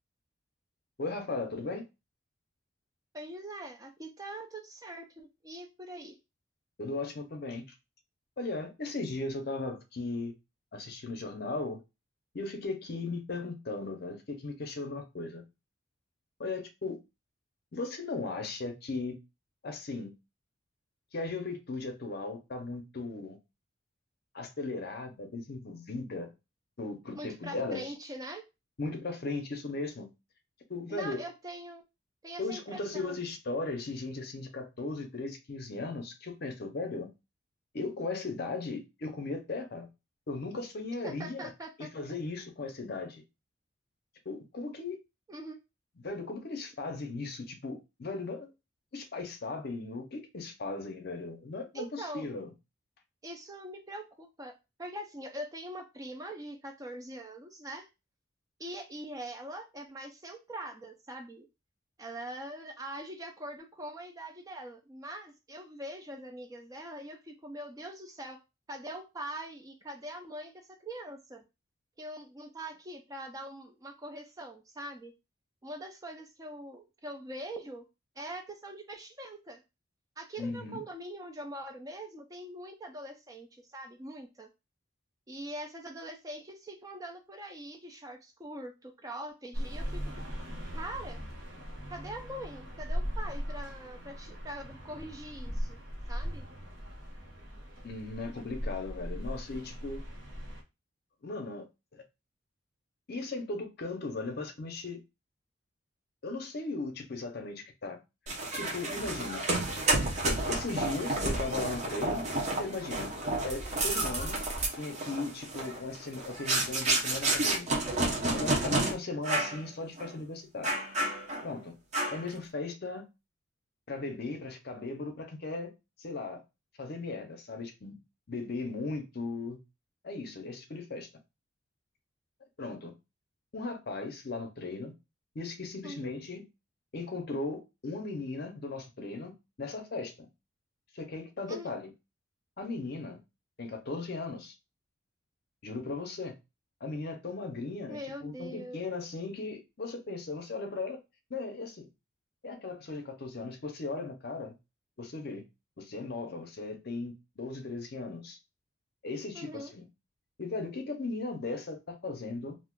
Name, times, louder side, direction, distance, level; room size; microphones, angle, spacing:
voice 1, 1.0-1.9 6.8-7.6 8.4-10.3 10.7-11.8 12.3-15.4 16.4-17.0 17.7-19.2 19.6-20.1 21.1-23.4 24.3-26.3 26.8-27.9 28.8-30.1 30.7-31.2 32.4-37.1 37.7-39.9 40.3-41.5 41.8-43.2 44.3-45.0 46.0-48.5 48.9-52.5 80.4-80.8 97.8-100.0 101.2-101.6 101.9-102.0 103.1-105.0 106.2-108.0 108.5-109.5 110.5-112.3 112.6-113.1 113.4-114.4 114.8-117.8 118.3-120.7 121.4-121.8 122.1-123.1 123.9-125.7 126.0-126.4 126.8-128.0 128.3-129.6 130.0-131.1 132.6-132.9 133.5-134.9 135.3-136.5 136.9-140.3 140.9-141.9 142.6-143.2 143.6-144.5 145.6-146.3 146.8-151.0 151.3-151.9 152.4-154.5 155.0-155.4 155.8-158.4 159.0-159.8 160.4-162.6, left 3 dB, 50° left, 0.6 m, -37 dB
voice 2, 3.1-6.2 27.1-28.4 30.9-31.8 32.2-33.2 41.0-41.9 45.3-45.6 51.7-52.3 53.2-54.5 54.8-57.9 58.6-61.5 62.0-68.4 68.7-71.4 72.0-75.1 75.6-77.9 78.2-79.6 80.2-84.5 85.3-90.2 90.7-91.2 91.9-95.8 96.1-96.5 135.8-136.1 141.5-141.7 147.9-148.8 159.3-159.7, right 1 dB, 20° right, 0.4 m, -43 dB
sound 1, 89.5-100.6, equal, 65° right, 0.9 m, -39 dB
sound 2, 108.3-118.9 119.2-119.6 120.0-120.1 120.6-121.5 121.9-122.3, right 2 dB, 35° right, 0.8 m, -30 dB
2.5 x 2.3 x 3.6 m
head